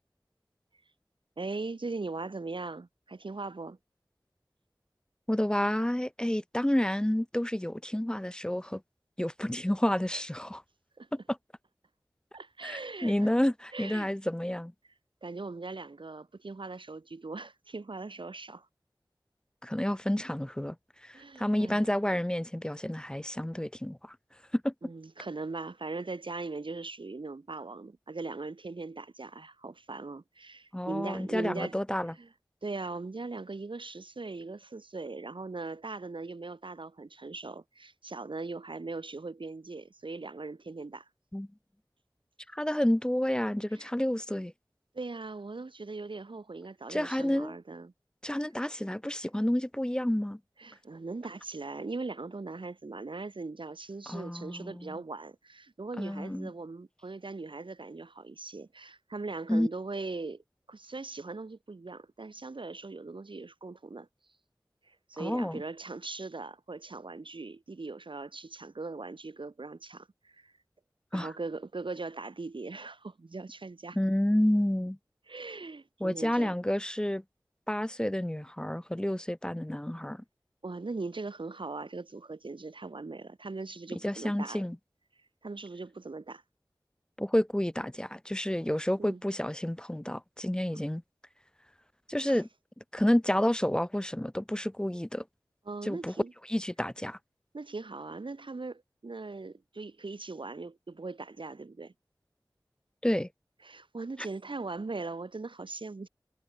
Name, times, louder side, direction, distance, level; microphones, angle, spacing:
voice 1, 1.4-3.8 10.1-10.2 11.0-11.1 12.3-13.3 13.7-14.1 15.2-18.7 21.1-21.9 24.8-31.8 32.2-32.3 32.6-41.1 43.7-43.9 44.9-47.9 50.6-60.4 60.7-64.1 64.9-70.5 71.1-74.0 75.3-76.5 80.6-84.6 85.4-86.4 89.0-89.2 90.7-90.8 92.2-92.4 95.7-96.3 97.5-101.9 103.6-106.1, right 3 dB, 90° right, 2.0 m, -40 dB
voice 2, 5.3-8.8 9.2-10.6 11.1-11.4 12.6-14.7 19.6-20.8 21.0-24.2 24.5-24.7 30.7-32.1 41.3-41.5 42.5-44.5 46.9-47.6 48.2-50.4 54.1-55.0 56.0-56.5 59.5-59.7 65.2-65.6 71.1-71.3 74.0-75.0 76.0-77.2 77.7-80.2 83.9-84.8 87.2-91.0 92.1-92.5 92.9-95.2 95.8-96.1 96.5-97.2 103.0-103.3, left 1 dB, 10° left, 0.4 m, -30 dB
wide cardioid pair, 50°, 8 cm